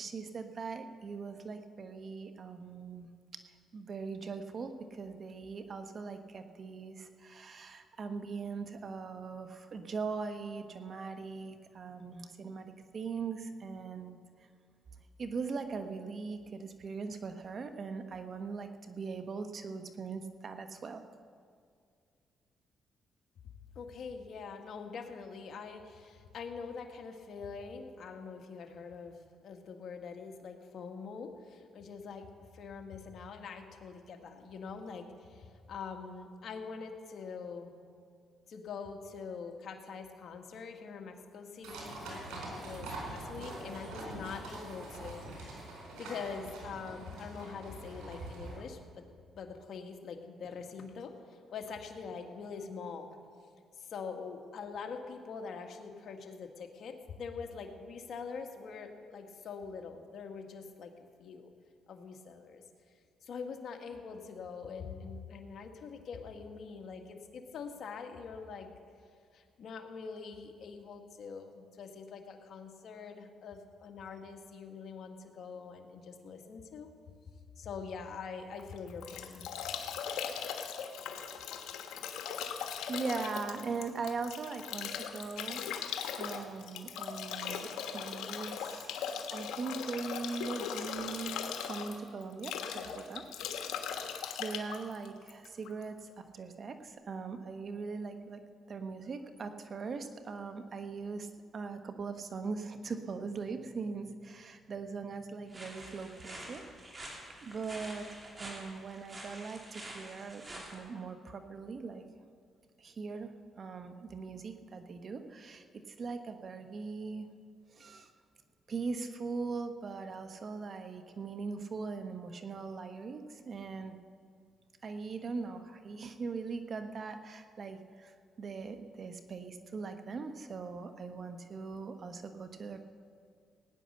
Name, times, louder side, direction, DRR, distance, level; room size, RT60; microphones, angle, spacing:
voice 1, 0.0-3.1 3.7-14.2 15.2-21.0 82.9-93.2 93.6-93.8 94.0-98.4 98.7-106.6 107.0-108.1 108.4-112.0 112.8-117.3 117.7-118.1 118.7-124.0 124.8-128.1 128.4-132.8, right 4 dB, 50° right, 8 dB, 1.2 m, -40 dB
voice 2, 23.7-29.2 29.4-32.3 32.5-37.7 38.5-49.0 49.3-53.1 53.8-61.5 61.9-62.6 63.2-68.7 69.3-76.9 77.6-79.5, left 5 dB, 60° left, 4 dB, 1.7 m, -44 dB
sound 1, 41.6-48.6, right 2 dB, 90° right, 4.4 m, -44 dB
Bathtub (filling or washing) / Drip / Trickle dribble, 78.6-95.8, left 7 dB, 85° left, 1.2 m, -39 dB
sound 2, 105.5-110.8, right 1 dB, 30° right, 3.2 m, -47 dB
18.0 x 9.5 x 6.7 m, 2.2 s
cardioid pair, 90°, 0 cm